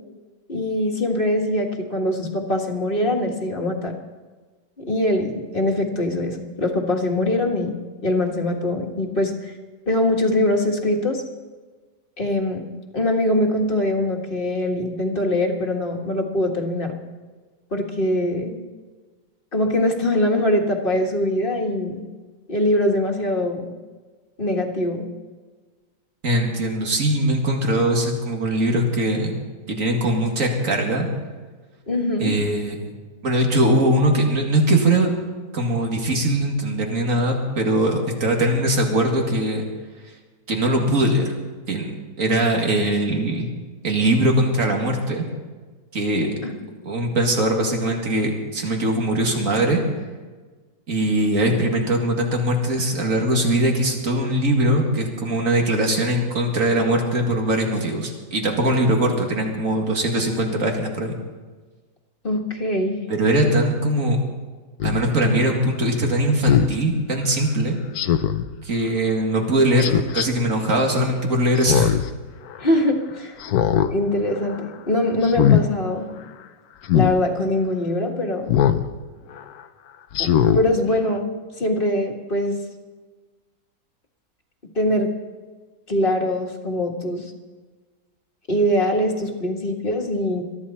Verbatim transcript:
y siempre decía que cuando sus papás se murieran, él se iba a matar. Y él, en efecto, hizo eso. Los papás se murieron y, y el man se mató. Y pues dejó muchos libros escritos. Eh, un amigo me contó de uno que él intentó leer, pero no, no lo pudo terminar, porque como que no estaba en la mejor etapa de su vida y, y el libro es demasiado negativo. Entiendo, sí, me he encontrado a veces como con libros que, que tienen como mucha carga. Ujú. Eh, bueno, de hecho hubo uno que no, no es que fuera como difícil de entender ni nada, pero estaba tan en desacuerdo que, que no lo pude leer. Que era el, el libro contra la muerte, que un pensador básicamente que, si no me equivoco, murió su madre y ha experimentado como tantas muertes a lo largo de su vida que hizo todo un libro que es como una declaración en contra de la muerte por varios motivos. Y tampoco un libro corto, tenían como doscientas cincuenta páginas por ahí. Ok. Pero era tan como, al menos para mí era un punto de vista tan infantil, tan simple, seven, que no pude leerlo. Casi six, que me enojaba solamente por leer eso. five, four, Interesante. No, no me ha three, pasado, la two, verdad, con ningún libro, pero, one, pero zero. es bueno siempre, pues, tener claros como tus ideales, tus principios y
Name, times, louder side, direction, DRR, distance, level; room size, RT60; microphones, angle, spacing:
voice 1, 0.5-3.9 4.8-7.7 8.0-9.5 9.9-11.2 12.2-12.6 12.9-16.9 17.7-18.6 19.5-22.0 22.5-23.6 24.4-25.0 31.9-32.3 46.4-46.5 62.2-63.0 72.6-73.4 73.9-76.1 76.9-78.6 80.2-80.3 80.5-81.3 81.6-82.6 84.7-85.1 85.9-87.3 88.5-90.4, left 1 dB, 35° left, 2 dB, 1.8 m, -22 dB
voice 2, 26.2-29.4 29.7-31.1 32.2-32.9 33.2-35.1 35.5-39.6 40.5-41.3 41.7-41.9 42.2-43.5 43.8-45.2 45.9-46.3 46.8-49.8 50.9-61.2 63.1-64.2 64.8-67.8 68.6-72.0, right 1 dB, 50° right, 2 dB, 2.5 m, -21 dB
Speech synthesizer, 64.8-65.0 66.5-66.7 68.0-68.4 69.8-70.3 71.6-72.1 72.5-72.6 73.4-73.9 74.3-74.6 75.2-75.6 76.9-77.1 78.5-78.8 79.3-79.4 80.1-80.6 81.1-81.2, left 10 dB, 70° left, 1.2 m, -19 dB
22.5 x 13.5 x 4.2 m, 1.4 s
omnidirectional pair, 1.8 m